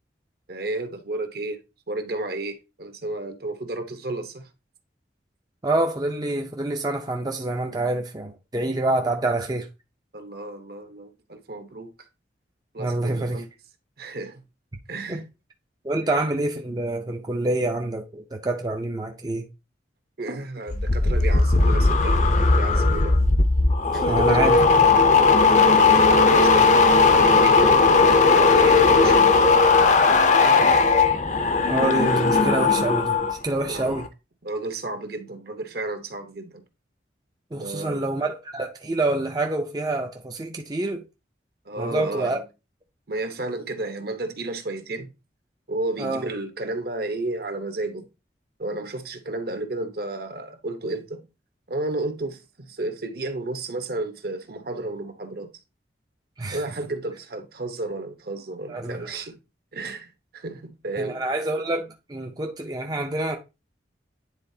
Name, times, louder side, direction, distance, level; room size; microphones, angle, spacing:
voice 1, 0.5-1.6 1.9-4.5 10.1-12.0 12.7-13.5 14.0-14.4 14.9-15.2 20.2-23.2 23.9-24.6 25.8-26.7 27.2-30.0 33.6-33.9 34.4-36.6 37.5-38.0 41.6-42.4 43.1-45.1 45.7-48.1 48.6-51.3 51.7-55.5 56.5-59.4 59.7-61.2, right 2 dB, 55° right, 1.0 m, -32 dB
voice 2, 5.6-9.7 12.8-13.4 15.1-15.2 15.8-19.4 24.0-24.9 31.7-33.2 33.4-34.0 37.5-41.1 41.8-42.4 46.0-46.3 56.4-56.6 58.7-59.0 61.0-63.4, right 2 dB, 20° right, 0.5 m, -27 dB
sound 1, 20.7-33.4 33.7-34.1, left 4 dB, 40° left, 0.7 m, -17 dB
9.7 x 4.0 x 2.7 m
head